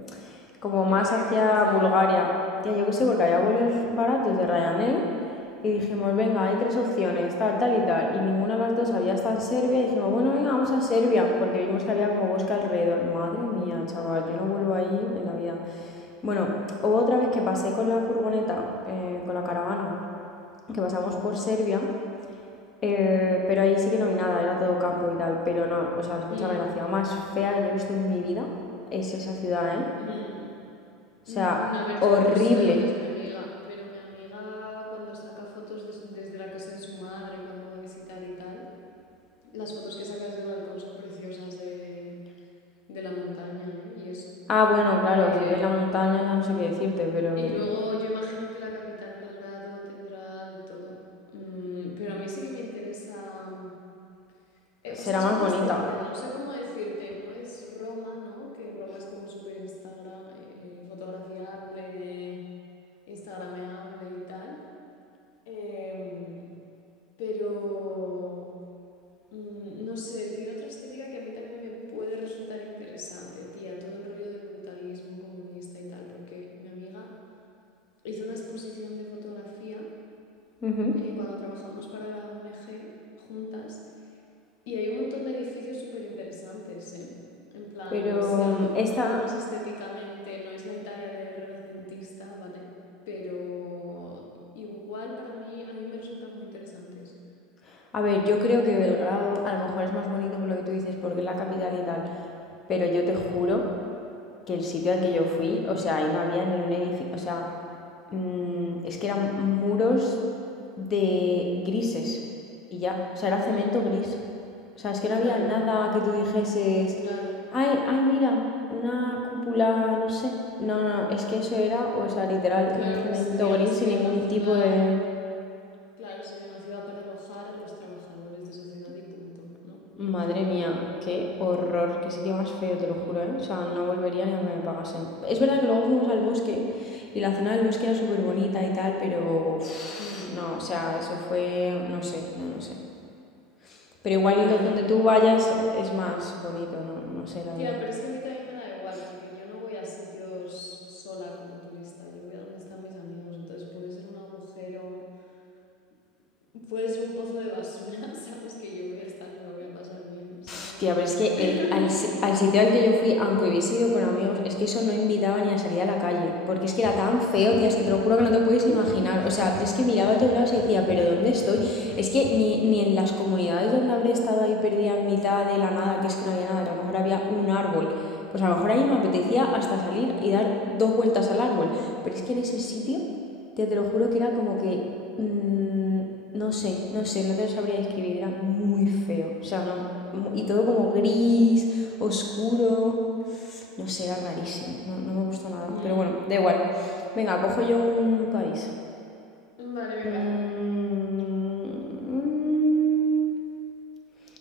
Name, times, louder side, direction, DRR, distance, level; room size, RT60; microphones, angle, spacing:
voice 1, 0.0-2.3 2.6-5.0 5.6-15.9 16.2-16.5 16.8-19.9 20.7-21.9 22.8-28.5 28.9-29.9 31.4-31.6 32.0-32.8 44.5-47.5 55.1-55.8 80.6-81.0 87.9-89.2 97.9-102.1 102.7-103.6 104.5-107.5 108.1-110.2 110.8-112.2 112.7-114.0 114.8-117.0 117.5-125.0 130.0-142.8 144.0-147.7 160.5-161.9 162.2-178.1 178.3-183.0 183.6-184.8 185.2-186.1 186.3-189.8 190.1-193.0 193.3-198.7 200.0-203.3, left 3 dB, 25° left, 2 dB, 0.6 m, -25 dB
voice 2, 0.9-1.9 26.3-26.7 29.1-29.2 30.0-30.5 31.3-38.6 39.4-42.2 42.9-44.2 44.9-45.6 47.3-50.9 51.3-53.7 54.8-62.4 63.1-64.6 65.5-66.5 67.2-68.5 69.3-77.1 78.0-79.9 81.0-83.8 84.7-87.1 87.5-92.7 93.1-94.2 94.5-97.1 113.4-113.8 115.1-115.5 117.0-117.4 122.8-124.9 126.0-130.5 132.9-133.2 134.4-134.6 136.1-136.3 140.0-140.4 144.2-144.6 147.5-155.1 156.7-160.8 161.4-162.2 167.5-167.7 168.7-168.8 170.4-170.5 182.7-183.1 190.4-190.9 195.7-196.2 199.6-200.3, left 2 dB, 75° left, 0 dB, 1.0 m, -37 dB
sound 1, 166.8-166.9 167.3-168.3 168.7-169.8 170.0-172.3, right 6 dB, 65° right, 1.1 m, -42 dB
6.4 x 4.5 x 3.6 m, 2.5 s
supercardioid pair, 155°, 0 cm